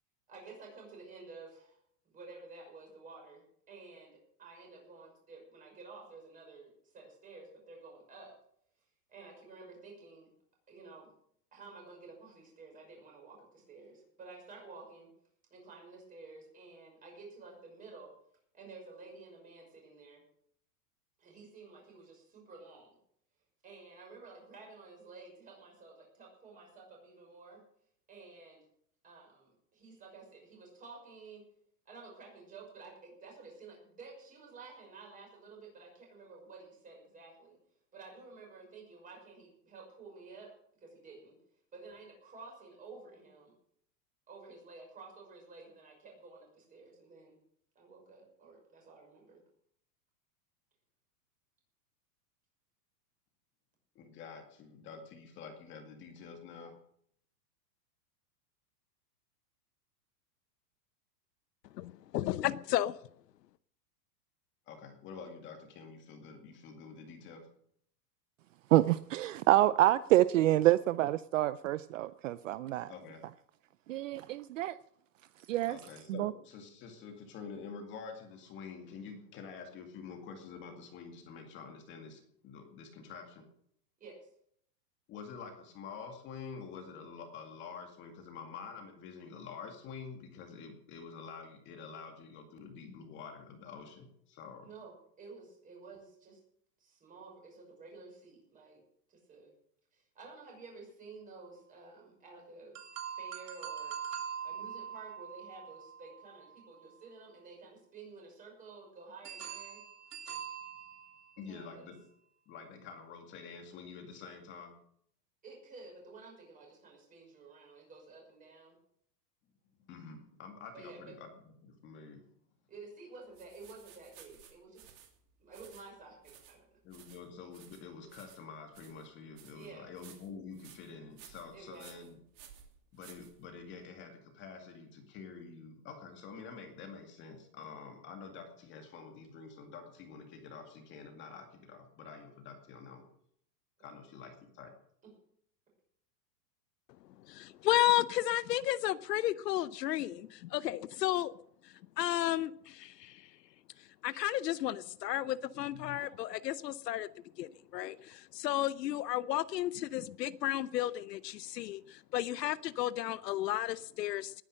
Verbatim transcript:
I guess I come to the end of whatever that was, the water, and I end up going to there. When I get off, there's another set of stairs, but they're going up. And I can remember thinking, you know, how am I going to get up all these stairs? I didn't want to walk up the stairs. But I start walking and climbing the stairs, and I get to like the middle, and there's a lady and a man sitting there, and he seemed like he was just super long. And I remember like grabbing on his leg to help myself, like to pull myself up even more. And um, he's, like I said, he was talking, I don't know, cracking jokes, but I, that's what it seemed like. That, she was laughing and I laughed a little bit, but I can't remember what he said exactly. But I do remember thinking, why can't he help pull me up? Because he didn't. But then I ended up crossing over him, over his leg. I crossed over his leg, and then I kept going up the stairs, and then I woke up, or that's all I remember. Got you. Doctor T, you feel like you have the details now? So. Okay. What about you, Doctor Kim? You feel good? You feel good with the details? I'll, I'll catch you in. Let somebody start first, though, because I'm not. Okay. Is that? Yes. Okay. So, so, Sister Katrina, in regard to the swing, can you can I ask you a few more questions about the swing just to make sure I understand this this contraption? Yes. Was it like a small swing, or was it a, a large swing? Because in my mind, I'm envisioning a large swing because it, it was allow you it allowed you to go through the deep blue water of the ocean. So no, it was it was just small. It's like a regular seat, like just a. I don't know. Have you ever seen those um, at like a fair or amusement park where they have those? They kind of people you'll sit in them and they kind of spin you in a circle, go higher and higher. Yeah, like the like they kind of rotate and swing you at the same time. It could, but the one I'm thinking about just kind of spins you around. It goes up and down. Mm-hmm. I'm, I think yeah, I'm pretty familiar. Yeah, the seat wasn't that. It wasn't that big. It was just. It was my size. It was so it was, it was customized pretty much for you. It was yeah. like it was all you could fit in. So exactly. so then, but it but it it had the capacity to carry you. Okay, so I mean that make that makes sense. Um, I know Doctor T has fun with these dreams, so Doctor T want to kick it off, she can. If not, I'll kick it off. But I am for Doctor T on that one. I know she likes these type. Well, because I think it's a pretty cool dream. Okay, so um, I kind of just want to start with the fun part, but I guess we'll start at the beginning, right? So you are walking to this big brown building that you see, but you have to go down a lot of stairs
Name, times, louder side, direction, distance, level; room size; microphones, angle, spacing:
voice 1, 0.3-1.8 2.0-8.3 9.1-10.3 10.7-11.1 11.5-15.1 15.5-18.1 18.5-20.2 21.2-23.0 23.6-27.6 28.1-28.6 29.0-31.4 31.9-37.6 37.9-40.5 40.8-41.4 41.7-43.5 44.3-47.4 47.7-49.4 84.0-84.2 94.6-96.4 96.8-98.8 99.1-99.5 99.9-102.8 103.2-103.9 104.4-109.8 111.5-111.8 115.4-118.8 120.7-121.0 122.7-124.9 125.4-126.8 129.5-129.9 131.5-132.1, right 3 dB, 15° right, 5.9 m, -52 dB
voice 2, 54.0-56.8 64.7-67.5 72.9-73.2 75.7-83.5 85.1-94.7 111.4-111.9 112.5-114.7 119.9-121.3 121.6-122.2 126.8-132.2 132.9-143.0 143.8-144.7, left 5 dB, 25° left, 2.2 m, -48 dB
voice 3, 61.7-63.0 147.2-151.3 151.6-153.3 153.8-157.1 157.4-164.4, left 14 dB, 85° left, 0.9 m, -33 dB
voice 4, 68.7-72.9 73.9-74.7 75.5-75.8 76.1-76.3, right 14 dB, 55° right, 0.6 m, -27 dB
sound 1, 102.7-106.8 109.2-111.6, right 8 dB, 70° right, 3.5 m, -43 dB
sound 2, 123.3-133.8, right 9 dB, 35° right, 2.9 m, -57 dB
19.5 x 9.9 x 6.4 m
supercardioid pair, 170°, 48 cm